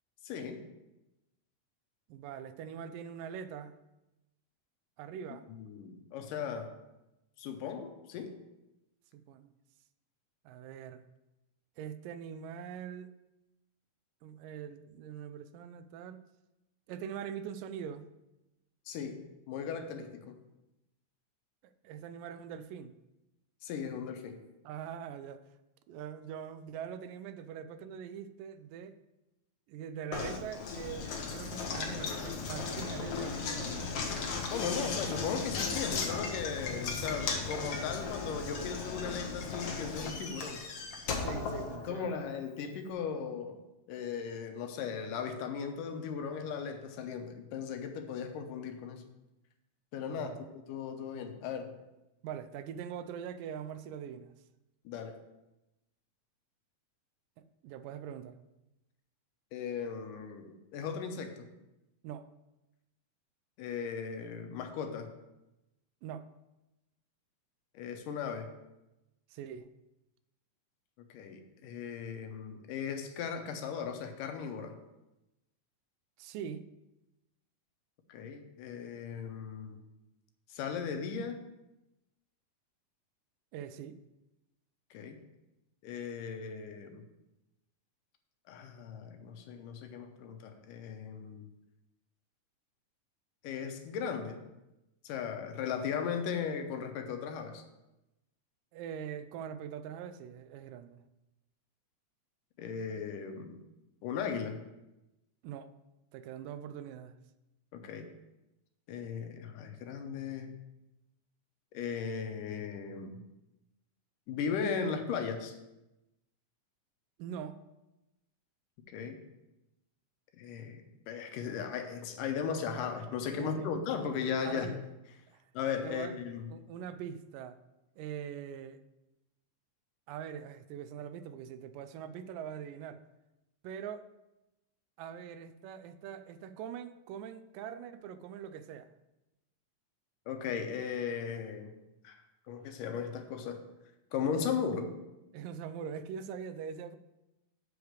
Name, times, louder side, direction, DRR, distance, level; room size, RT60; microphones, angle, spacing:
voice 1, 0.2-0.6 5.5-6.7 7.4-8.4 18.9-19.2 19.5-20.4 23.6-24.4 34.5-40.6 41.8-43.6 43.9-49.0 49.9-51.7 54.9-55.2 59.5-61.5 63.6-65.1 67.7-68.5 71.1-74.8 78.1-79.8 80.5-81.4 84.9-85.2 85.8-87.0 88.5-91.5 93.4-94.4 95.0-97.6 102.6-103.6 104.0-104.6 107.7-108.1 108.9-110.5 111.7-113.2 114.3-115.6 118.9-119.2 120.4-124.7 125.5-126.5 140.3-141.7 142.0-142.2 142.5-143.6 144.1-144.9, left 6 dB, 80° left, 6 dB, 2.5 m, -37 dB
voice 2, 2.1-3.7 5.0-5.5 9.1-9.5 10.5-11.0 11.8-13.1 14.2-16.2 16.9-18.1 21.8-23.0 24.6-25.4 25.9-29.0 29.7-33.9 41.2-42.2 50.1-50.4 52.2-54.3 57.6-58.4 62.0-62.3 66.0-66.3 69.3-69.7 76.2-76.7 83.5-84.0 98.7-101.0 105.4-105.7 106.1-107.1 117.2-117.6 123.4-123.7 124.4-124.8 125.3-125.4 125.8-126.2 126.5-127.6 128.0-128.8 130.1-133.0 133.6-134.1 135.0-138.9 145.3-147.0, right 8 dB, 90° right, 11 dB, 2.2 m, -42 dB
Knock, 30.1-42.3, left 4 dB, 60° left, 1.8 m, -36 dB
8.2 x 4.9 x 6.4 m, 0.96 s
omnidirectional pair, 3.8 m